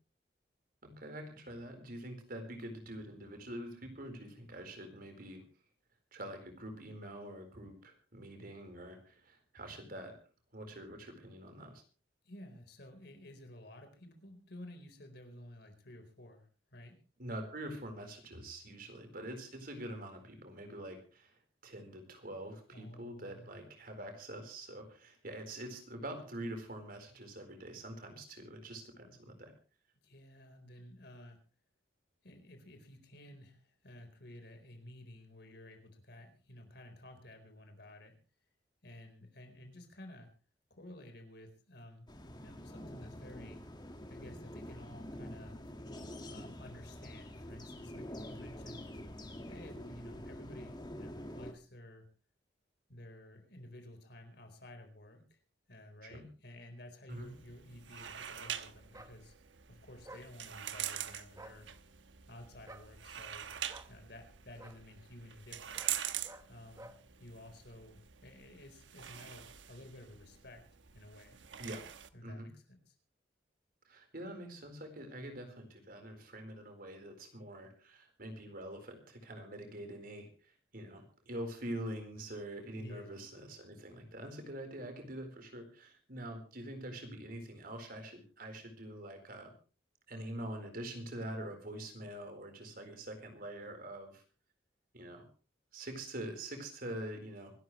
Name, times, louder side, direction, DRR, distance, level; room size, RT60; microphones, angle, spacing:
voice 1, 0.8-5.4 6.1-10.1 10.5-11.8 17.2-21.3 21.6-29.5 56.1-56.2 57.1-57.3 71.6-71.8 72.2-72.5 73.8-89.5 90.1-94.2 94.9-95.2 95.7-97.5, right 1 dB, 50° right, 5 dB, 4.3 m, -45 dB
voice 2, 12.2-17.0 22.7-23.6 30.0-31.4 32.2-38.1 38.8-40.3 40.7-42.1 42.4-43.6 44.1-45.6 46.3-48.9 49.4-52.1 52.9-55.4 55.7-59.3 59.7-61.7 62.3-63.5 63.9-65.8 66.5-66.9 67.2-70.6 70.9-71.4 72.1-73.0 82.8-83.2, left 1 dB, 60° left, 6 dB, 4.3 m, -53 dB
sound 1, 42.1-51.5, left 1 dB, 25° left, 1.9 m, -46 dB
sound 2, 57.1-72.1, right 10 dB, 85° right, 1.1 m, -44 dB
sound 3, 58.9-59.1 60.0-60.3 61.3-61.6 62.7-62.9 63.7-63.9 64.6-64.8 65.7-66.0 66.2-66.5 66.8-67.0, right 2 dB, 20° right, 1.3 m, -52 dB
26.0 x 12.5 x 3.2 m, 0.36 s
head